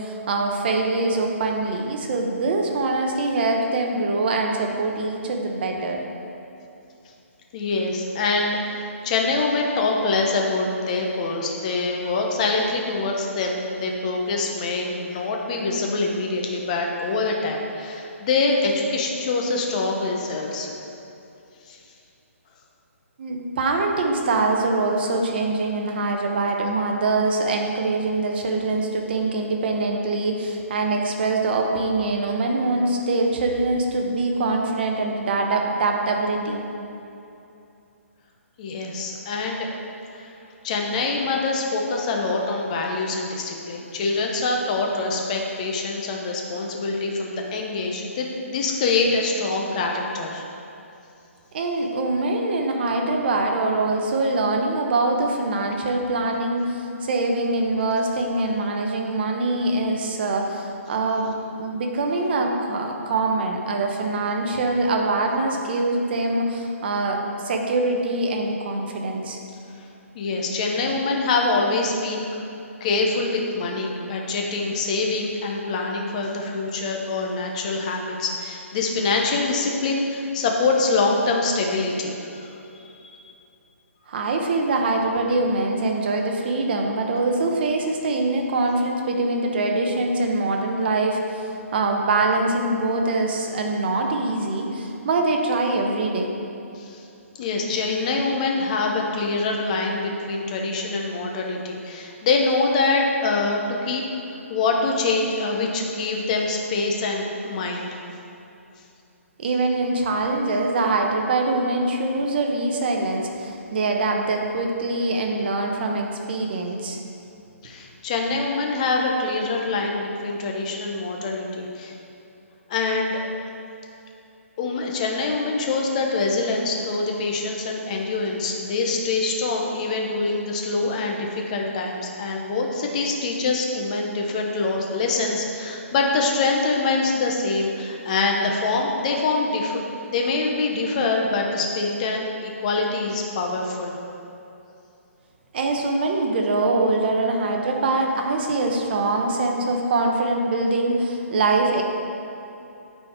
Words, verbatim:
uh, failures openly. So this honestly helps them grow and support each other better. Yes, and Chennai women talk less about their goals. They work silently towards them. Their progress may not be visible immediately, but over the time, their education shows a strong results. Mm, parenting styles are also changing in Hyderabad. Mothers encouraging the children to think independently and express the opinion. Women wants their children to be confident and adapt- adaptability. Yes, and Chennai mothers focus a lot on values and discipline. Children are taught respect, patience, and responsibility from the young age. Th- This create a strong character. And women in Hyderabad are also learning about the financial planning, saving, investing, and managing money is uh, uh, becoming a co- common. Uh, the financial awareness gives them uh, security and confidence. Yes, Chennai women have always been careful with money, budgeting, saving, and planning for the future or natural habits. This financial discipline supports long term stability. I feel the Hyderabadi women enjoy the freedom but also faces the inner conflicts between the traditions and modern life. Uh, balancing both is uh, not easy, but they try every day. Yes, Chennai women have a clearer line between tradition and modernity. They know that uh, to keep what to change, uh, which give them space and mind. Even in challenges, the Hyderabad women shows a resilience. They adapt that quickly and learn from experience. Chennai women have a clearer line between tradition and modernity. And women, Chennai women shows that resilience through the patience and endurance. They stay strong even during the slow and difficult times. And both cities teaches women different laws, lessons, but the strength remains the same. And the form they form differ. They may be differ, but the spirit and equality is powerful. As women grow older in Hyderabad, I see a strong sense of confidence building life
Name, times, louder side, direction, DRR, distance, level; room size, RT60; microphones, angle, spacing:
voice 1, 0.0-6.0 23.2-36.6 51.5-61.3 61.6-69.4 84.1-96.3 109.4-117.0 145.5-151.8, right 2 dB, 45° right, 2 dB, 0.9 m, -23 dB
voice 2, 7.5-20.8 21.7-21.8 38.6-39.7 40.1-40.3 40.6-50.4 70.1-72.3 72.8-82.5 96.7-97.0 97.4-104.0 104.5-108.0 117.6-121.9 122.7-123.2 124.6-144.0, left 3 dB, 30° left, 0 dB, 0.9 m, -24 dB
9.4 x 4.3 x 4.5 m, 2.7 s
hypercardioid pair, 160°, 8 cm